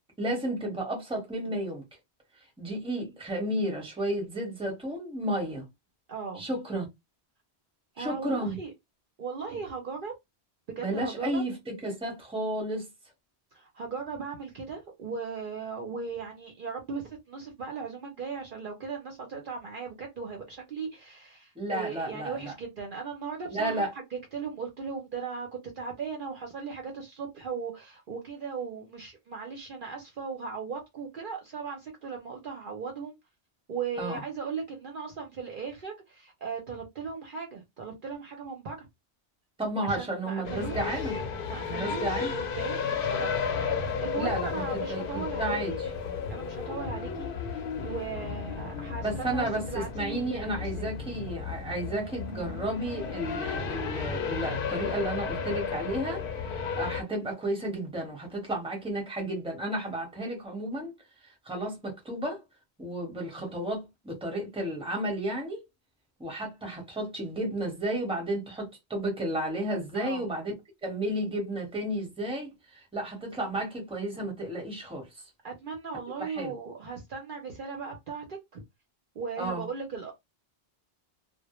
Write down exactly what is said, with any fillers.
لازم تبقى أبسط مما يمكن. دقيق، خميرة، شوية زيت زيتون، مية. اه شكرا آه، شكرا. والله والله هجرب، بجد بلاش هجرب. أي افتكاسات خالص. هجرب اعمل كده و... ويعني يا رب بس تنصف بقى العزومه الجايه، عشان لو كده الناس هتقطع معايا بجد وهيبقى شكلي لا آه، لا يعني لا وحش لا جدا. انا النهارده لا بصراحه لا حججت لهم، قلت لهم ده انا كنت تعبانه وحصل لي حاجات الصبح و... وكده، ومش معلش انا اسفه وهعوضكم وكده. طبعا سكتوا لما قلت هعوضهم. اه وعايزه اقول لك ان انا اصلا في الاخر آه، طلبت لهم حاجه طلبت لهم حاجه من بره طب ما عشان عشان ما هم الناس اكلوش. جعانة. ما الناس اكلوش. جعانة. فاهمني؟ المهم لا لا ما انا مش تتضايقيش، هطول ده عليكي عادي. انا مش هطول عليكي بس وهستنى انا بس بس تبعتيلي اسمعيني، انا الريسيبت. عايزاكي عايزاكي تجربي ال... ال... الطريقه اللي انا قلت لك عليها. آه، هتبقى كويسه جدا وهتطلع معاكي ناجحه جدا. انا هبعتها لك عموما خلاص مكتوبه وبالخطوات بطريقه العمل يعني. وحتى هتحطي الجبنه ازاي، وبعدين تحطي الطبق اللي عليها ازاي، اه وبعدين تكملي جبنه تاني ازاي. لا هتطلع معاكي كويسه، ما تقلقيش خالص. اتمنى هتبقى والله، حلو. وهستنى الرسالة بقى بتاعتك اه وهبقولك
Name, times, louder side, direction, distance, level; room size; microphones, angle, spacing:
voice 1, 0.2-1.8 2.6-5.6 6.4-6.9 8.0-8.6 10.8-12.9 21.6-22.4 23.5-23.9 34.0-34.2 39.6-41.2 41.7-42.3 44.1-45.7 49.0-56.2 56.5-60.9 61.2-62.4 62.8-65.6 66.2-70.5 70.8-75.1 76.2-76.5 79.4-79.7, right 1 dB, 5° right, 0.8 m, -32 dB
voice 2, 6.1-6.5 7.9-8.7 9.2-10.1 10.8-11.4 13.5-33.2 33.7-38.9 39.8-41.2 41.5-43.4 44.0-45.8 46.3-51.0 69.9-70.3 75.4-78.6 79.1-80.1, right 5 dB, 60° right, 0.7 m, -38 dB
sound 1, 40.4-57.0, left 6 dB, 60° left, 0.7 m, -33 dB
2.1 x 2.0 x 2.9 m
omnidirectional pair, 1.1 m